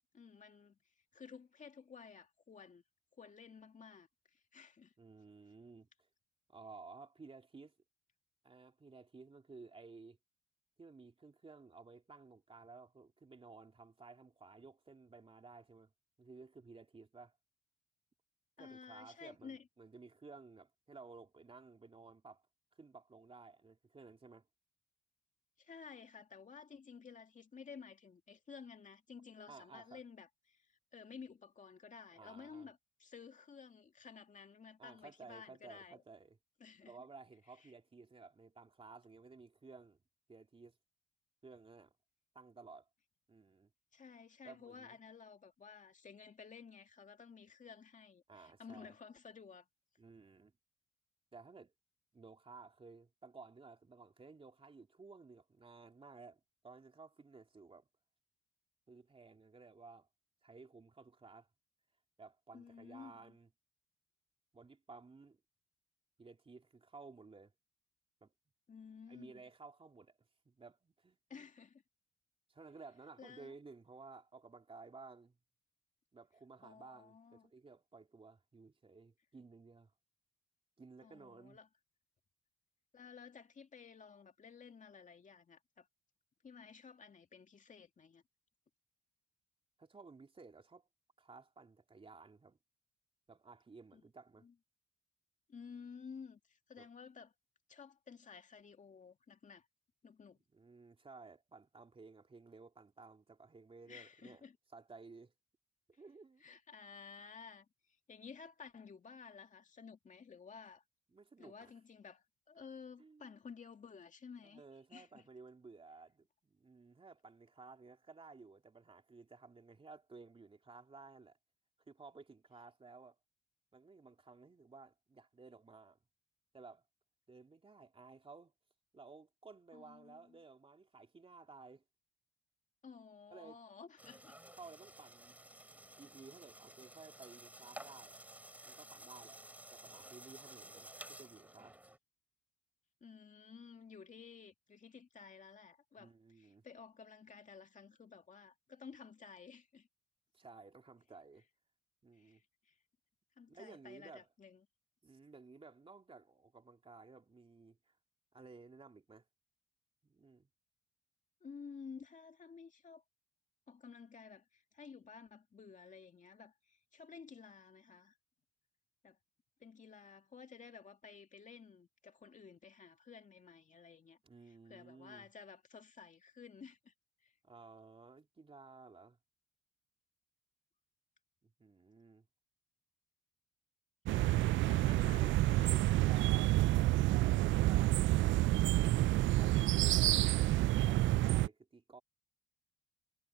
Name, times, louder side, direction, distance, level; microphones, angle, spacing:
voice 1, 0.1-0.8 1.1-2.8 3.1-4.9 18.6-19.7 25.6-36.0 36.6-36.9 37.6-37.7 43.9-49.7 62.5-63.4 68.7-69.4 71.3-71.8 73.2-73.5 76.6-77.5 81.0-81.7 82.9-85.9 86.4-88.2 93.9-94.0 94.4-94.5 95.5-97.3 97.7-99.7 100.0-100.4 103.9-104.6 106.4-110.8 111.4-114.6 114.9-115.3 129.7-130.4 132.8-134.4 143.0-149.9 152.1-152.8 153.4-154.7 161.4-163.0 163.7-168.2 169.0-169.2 169.6-174.2 174.4-176.9 177.2-177.3 184.1-186.0 187.8-188.1, left 6 dB, 40° left, 2.4 m, -54 dB
voice 2, 5.0-6.1 6.5-7.7 8.4-10.2 10.8-15.9 16.2-17.3 18.6-22.4 22.7-24.5 29.5-30.0 32.1-32.7 34.8-36.4 36.9-40.0 40.3-40.8 41.4-41.9 42.3-42.9 43.3-43.7 44.4-45.0 48.3-48.9 50.0-50.5 51.3-51.7 52.1-57.9 58.9-60.1 60.4-61.5 62.2-63.5 64.5-65.4 66.2-67.5 68.2-68.3 69.1-71.5 72.5-75.4 76.1-79.9 80.8-81.6 89.8-90.9 91.2-92.6 93.3-94.5 96.8-96.9 100.5-104.4 104.7-105.3 105.9-106.4 111.1-111.7 113.0-113.4 114.4-121.4 121.9-123.2 123.7-126.0 126.5-126.8 127.3-128.5 128.9-131.8 133.3-133.6 134.6-135.4 136.0-138.2 138.6-139.4 139.7-141.8 146.0-146.7 150.3-151.4 152.0-152.4 153.5-154.3 155.0-158.0 158.3-159.3 160.0-160.5 174.2-175.3 177.4-179.2 181.4-182.3 184.8-186.7 187.3-188.5 189.1-192.0, right 4 dB, 30° right, 3.4 m, -56 dB
sound 1, 134.0-142.0, right 1 dB, 10° right, 5.5 m, -54 dB
sound 2, 184.1-191.5, right 17 dB, 75° right, 0.4 m, -29 dB
cardioid pair, 90°, 20 cm